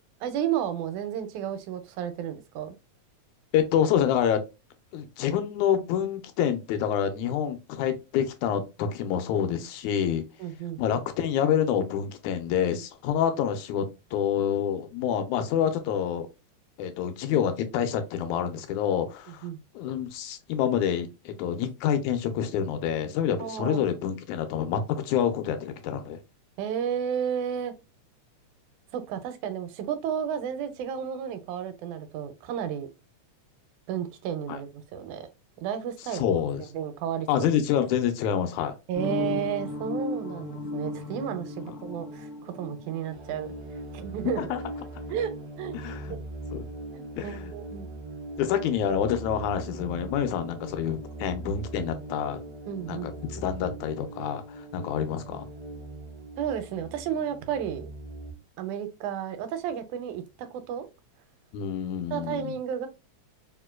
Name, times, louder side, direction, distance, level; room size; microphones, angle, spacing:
voice 1, 0.2-2.7 10.4-10.8 19.4-19.6 23.4-23.9 26.6-27.7 28.9-32.9 33.9-35.2 35.6-36.2 36.6-37.5 38.9-43.5 43.9-44.5 45.1-45.3 45.6-45.8 46.1-46.2 46.9-47.9 52.7-53.1 56.4-57.9 58.6-60.9 62.1-62.9, right 9 dB, 85° right, 2.0 m, -32 dB
voice 2, 3.5-4.4 4.9-10.3 10.8-13.9 14.1-16.3 16.8-19.5 19.8-26.2 34.5-34.6 36.1-36.6 37.3-38.8 41.7-41.8 44.2-44.6 45.7-46.1 46.5-46.7 47.2-47.5 48.4-52.4 52.9-55.5 61.5-62.6, left 9 dB, 85° left, 2.0 m, -27 dB
sound 1, 38.9-43.7, left 1 dB, 55° left, 0.7 m, -35 dB
sound 2, 43.1-58.3, right 2 dB, 70° right, 0.9 m, -40 dB
4.7 x 2.2 x 2.2 m
omnidirectional pair, 3.3 m